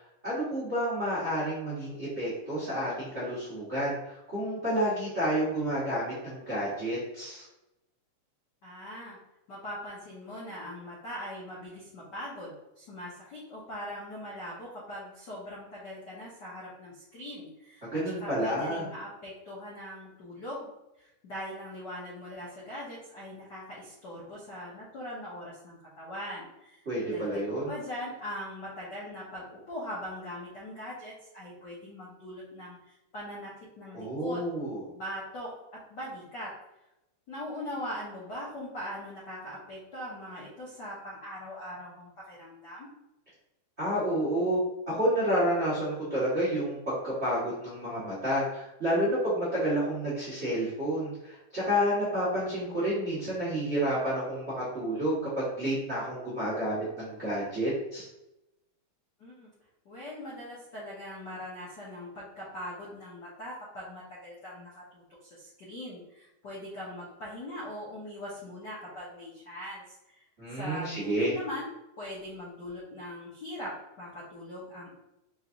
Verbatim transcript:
Ano po ba ang maaaring maging epekto sa ating kalusugan kung palagi tayong gumagamit ng gadgets? Ah, mapapansin mo na ang mata ay mabilis mapagod, sumasakit o parang lumalabo kapag sobrang tagal ka na sa harap ng screen. Ah, At ganun saka pwede ring pala. maapektuhan ng tulog dahil ang liwanag mula sa gadgets ay nakakaistorbo sa natural na oras ng katawan. Pwede pala Idagdag ko pa yun. dyan, ang matagal na pag-upo habang gamit ang gadgets ay pwedeng magdulot ng pananakit ng likod, Oh, batok at balikat. Nauunawaan mo ba kung paano nakakaapekto ang mga ito sa pang-araw-araw mong pakiramdam? ah oo. Ako nararanasan ko talaga yung pagkapagod ng mga mata, lalo na pag matagal akong nagsiselfone. Tsaka napapansin ko rin minsan nahihirapan akong makatulog kapag late na akong gumagamit ng gadgets. Hmm, well, madalas talagang maranasan ng pagkapagod ng mata kapag matagal kang nakatutok sa screen. Pwede kang magpahinga o umiwas muna kapag may chance. Hmm, Sa tulog sige. naman, pwedeng magdulot ng hirap makatulog ang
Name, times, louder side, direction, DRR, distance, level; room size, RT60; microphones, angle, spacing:
voice 1, 0.2-7.4 17.8-18.8 26.8-27.7 33.9-34.8 43.8-44.6 44.9-58.0 70.4-71.3, equal, 45° right, -8 dB, 0.8 m, -30 dB
voice 2, 8.6-9.2 9.5-20.7 21.0-34.5 34.9-36.6 37.3-42.9 59.2-59.5 59.8-71.7 72.0-75.0, left 1 dB, 80° left, -7 dB, 0.9 m, -41 dB
4.6 x 4.3 x 2.6 m, 0.91 s
omnidirectional pair, 3.6 m